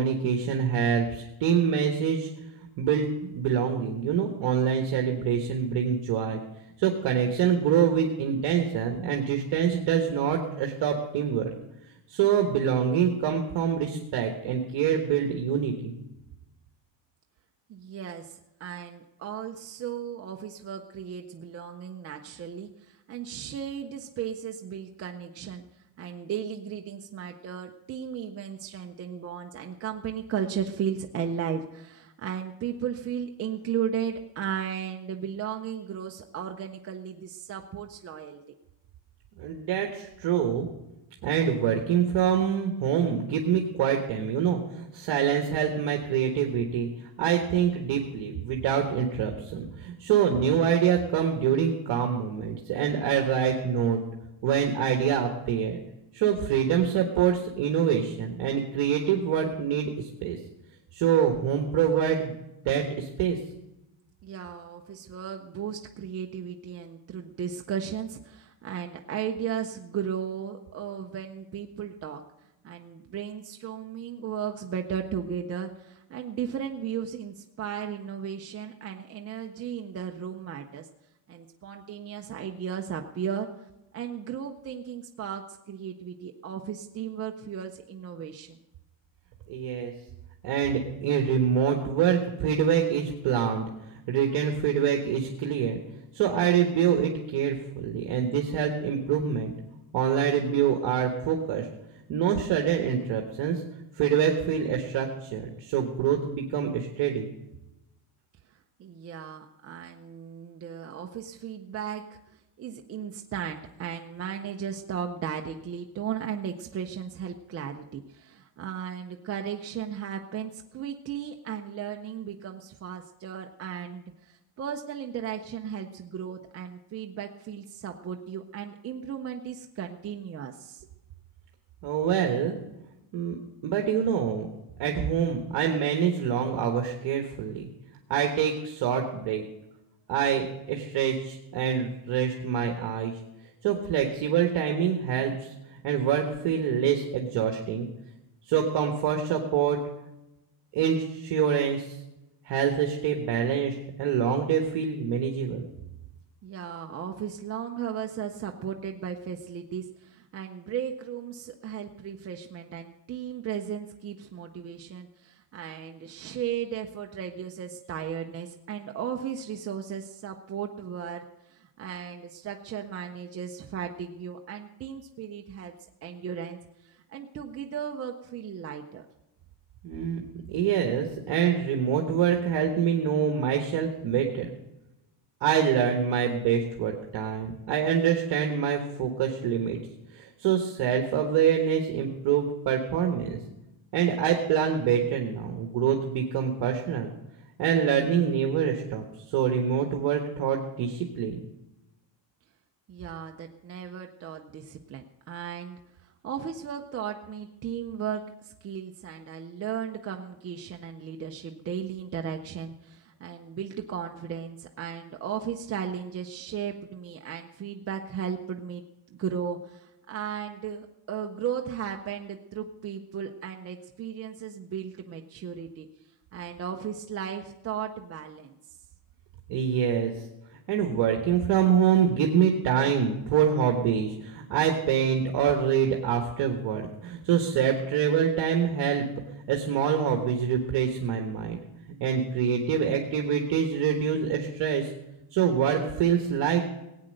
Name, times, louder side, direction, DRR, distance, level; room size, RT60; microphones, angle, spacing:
voice 1, 0.0-2.3 2.8-6.4 6.8-11.5 12.1-15.9 39.3-40.7 41.2-54.0 54.4-55.8 56.1-60.4 60.9-62.3 62.6-63.4 89.5-89.9 90.4-95.8 96.1-99.5 99.9-101.7 102.1-103.6 104.0-107.3 131.8-132.6 133.1-133.4 133.6-134.5 134.8-137.7 138.1-139.4 140.1-143.2 143.6-145.5 145.8-147.9 148.5-149.8 150.7-152.0 152.4-155.6 179.8-180.2 180.5-184.5 185.4-189.8 190.1-193.4 193.9-197.1 197.6-201.4 229.5-230.3 230.7-239.0 239.5-241.6 242.0-244.9 245.3-246.7, right 8 dB, 55° right, 3 dB, 1.4 m, -25 dB
voice 2, 17.7-38.4 64.2-72.2 72.6-80.9 81.3-83.7 83.9-88.6 108.8-130.9 156.4-175.7 176.0-179.1 202.9-218.8 219.1-225.9 226.3-228.5, right 8 dB, 30° right, 3 dB, 0.6 m, -35 dB
17.5 x 8.8 x 6.5 m, 0.94 s
cardioid pair, 170°, 49 cm